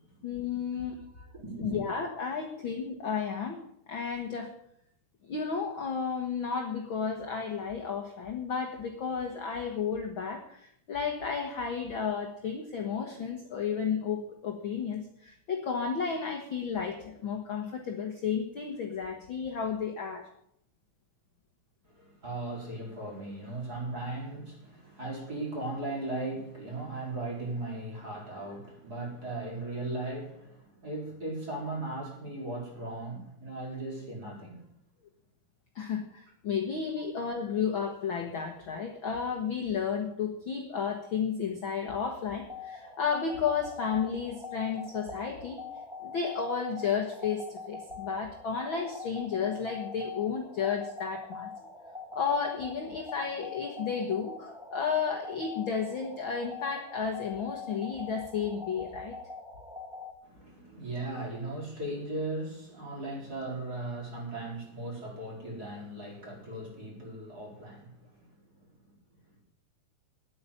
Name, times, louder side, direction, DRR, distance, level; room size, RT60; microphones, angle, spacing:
voice 1, 0.2-1.0 1.6-3.6 3.9-4.5 5.3-20.3 35.7-45.6 46.0-51.5 52.1-59.2, left 6 dB, 50° left, 3 dB, 1.7 m, -32 dB
voice 2, 1.1-1.8 21.9-34.7 60.2-68.7, right 2 dB, 30° right, -2 dB, 4.7 m, -38 dB
sound 1, 42.4-60.1, left 4 dB, ahead, 0.9 m, -44 dB
10.5 x 8.9 x 9.9 m, 0.73 s
omnidirectional pair, 3.6 m